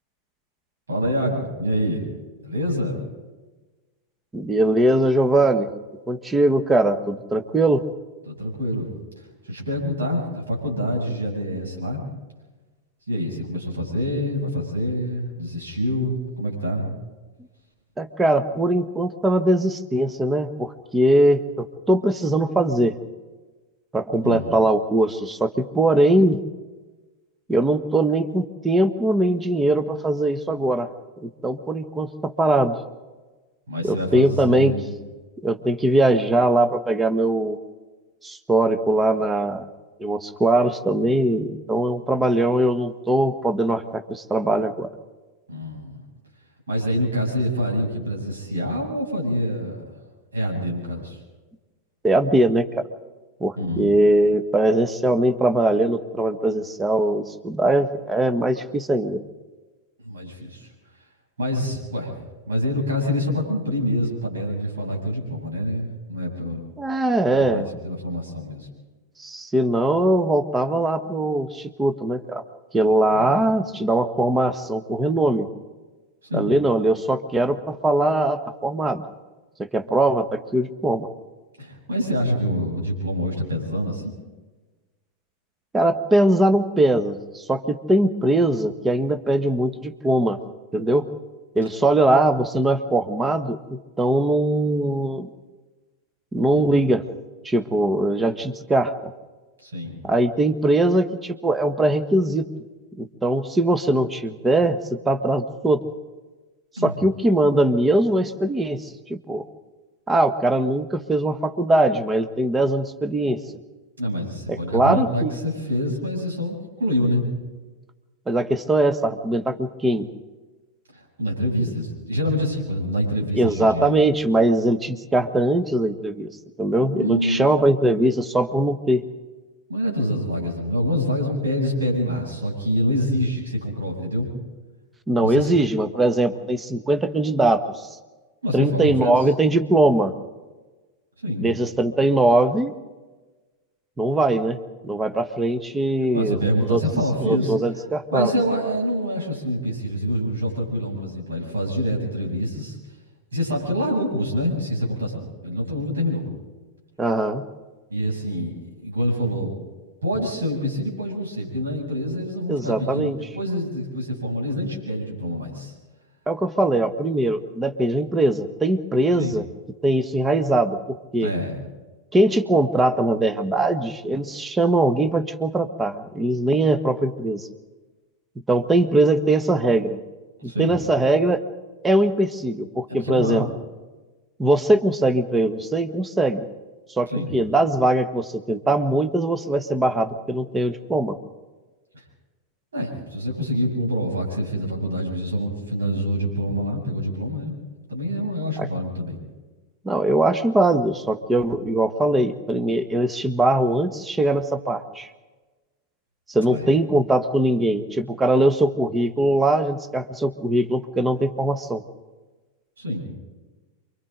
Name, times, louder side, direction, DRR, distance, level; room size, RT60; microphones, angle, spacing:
voice 1, 0.9-2.0 2.4-3.0 8.3-8.9 9.4-12.1 13.1-16.9 24.2-24.5 33.7-34.9 45.5-46.0 46.7-49.8 50.3-51.2 53.6-53.9 60.0-60.7 61.4-62.1 62.5-66.6 67.3-68.7 73.1-73.5 76.3-76.5 81.6-84.1 99.6-100.0 106.8-106.9 114.0-117.3 120.9-124.1 126.9-127.4 129.7-134.3 135.2-135.5 138.4-139.2 141.2-141.5 146.1-147.5 148.1-152.8 153.3-156.2 157.9-159.5 160.0-165.7 169.2-169.4 171.2-171.6 180.4-180.7 183.0-183.5 187.1-187.3 192.7-197.5 197.9-199.2 206.5-206.7 212.8-213.0, equal, 70° right, -1 dB, 7.8 m, -26 dB
voice 2, 4.3-5.7 6.1-7.8 18.0-23.0 23.9-26.4 27.5-30.9 31.2-32.8 33.8-34.7 35.4-37.6 38.2-39.6 40.0-44.9 52.0-52.9 53.4-59.2 66.8-67.7 69.2-72.4 72.7-75.5 76.3-79.0 79.6-81.1 85.7-90.4 90.7-91.1 91.5-95.3 96.3-97.1 97.4-98.9 100.0-102.5 103.0-105.9 106.8-109.4 110.1-113.4 114.5-115.4 118.3-120.1 121.6-121.7 123.3-126.3 126.6-129.0 135.1-137.9 138.5-140.1 141.4-142.7 144.0-146.8 147.2-148.3 157.0-157.4 162.5-163.2 166.3-169.5 169.8-171.3 172.1-177.5 178.5-180.0 180.4-181.4 181.8-183.5 184.4-186.5 187.0-191.2 199.8-205.1 206.3-211.8, right 1 dB, 15° right, 8 dB, 1.4 m, -21 dB
28.5 x 24.5 x 4.0 m, 1.2 s
figure-of-eight pair, 90°, 0 cm